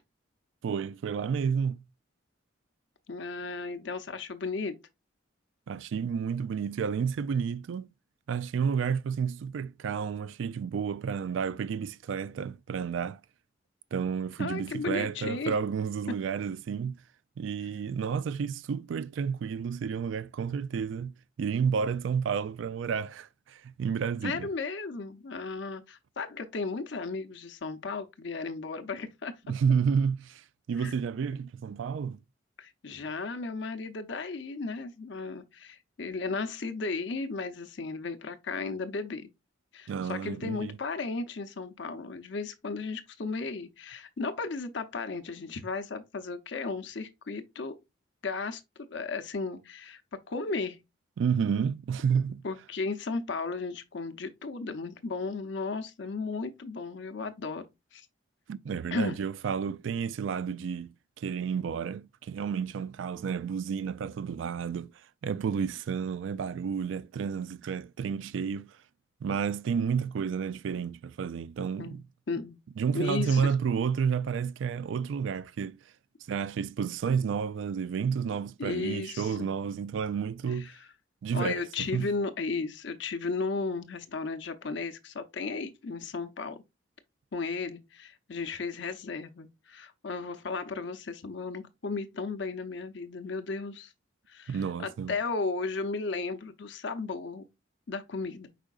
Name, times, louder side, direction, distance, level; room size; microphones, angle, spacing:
voice 1, 0.6-1.8 5.7-7.9 8.3-13.2 13.9-17.0 17.4-24.5 29.5-32.2 39.9-40.8 51.2-52.4 58.5-64.9 65.2-68.8 69.2-72.0 72.8-75.8 76.3-80.7 81.2-82.1 94.5-95.1, right 6 dB, 70° right, 0.3 m, -31 dB
voice 2, 3.1-4.8 14.4-15.6 24.2-29.3 30.8-30.9 32.6-39.3 39.7-47.7 48.2-48.6 48.9-50.0 50.3-50.8 52.4-57.6 57.9-58.0 58.9-59.2 71.8-72.0 72.3-72.6 72.9-73.5 78.6-79.5 80.5-80.7 81.3-86.6 87.3-93.9 94.3-97.4 97.9-98.5, left 4 dB, 65° left, 0.6 m, -35 dB
4.9 x 4.5 x 2.4 m
head